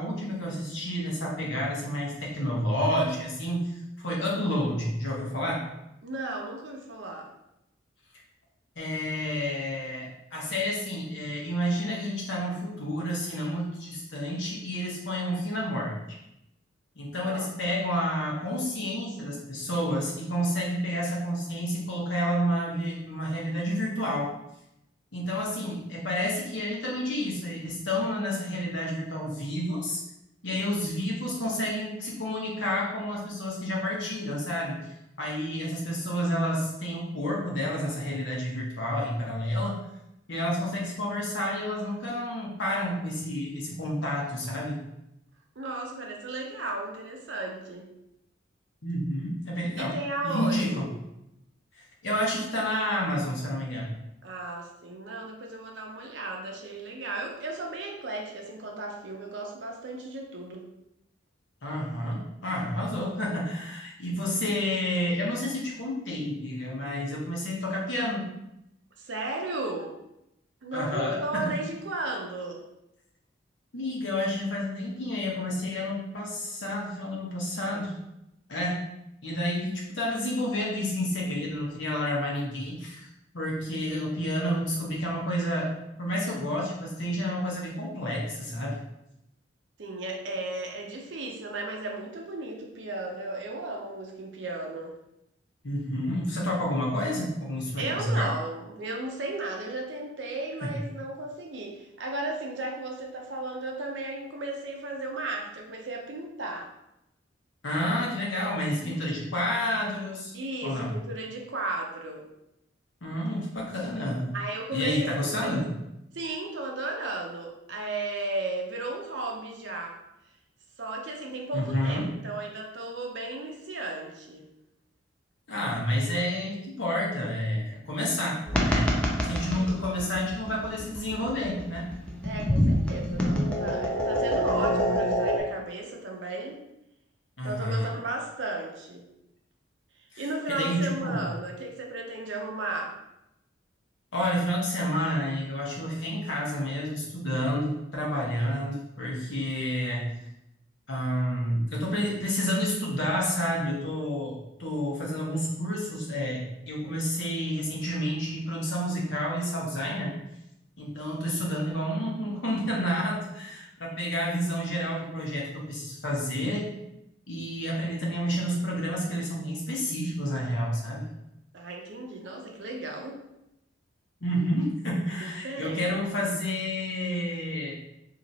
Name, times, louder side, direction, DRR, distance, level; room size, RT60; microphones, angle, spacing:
voice 1, 0.0-5.7 8.8-15.9 17.0-24.3 25.1-30.0 30.4-34.8 35.2-39.7 40.3-44.8 48.8-50.0 50.2-50.9 52.0-53.9 61.6-68.3 70.7-71.5 73.7-77.9 78.5-78.8 79.2-83.1 83.3-85.7 86.0-88.8 95.6-98.3 100.6-100.7 107.6-110.3 110.6-110.9 113.0-114.4 114.7-115.7 121.5-122.1 125.5-131.9 137.4-137.9 140.1-141.2 144.1-150.1 150.9-160.1 160.8-166.7 167.3-171.0 174.2-177.8, equal, 80° left, -3 dB, 1.0 m, -30 dB
voice 2, 6.0-7.3 17.1-17.4 45.6-47.9 49.7-50.9 54.2-60.7 69.0-69.9 70.6-72.6 89.8-94.9 97.8-106.7 108.8-109.0 110.3-112.2 114.3-115.5 116.1-120.0 120.8-124.4 129.6-129.9 132.2-136.6 137.4-139.0 140.2-143.0 171.5-173.2 175.4-175.9, right 2 dB, 70° right, 1 dB, 0.7 m, -35 dB
sound 1, 128.5-135.4, equal, 5° left, 0.4 m, -27 dB
2.9 x 2.5 x 4.0 m, 0.85 s
head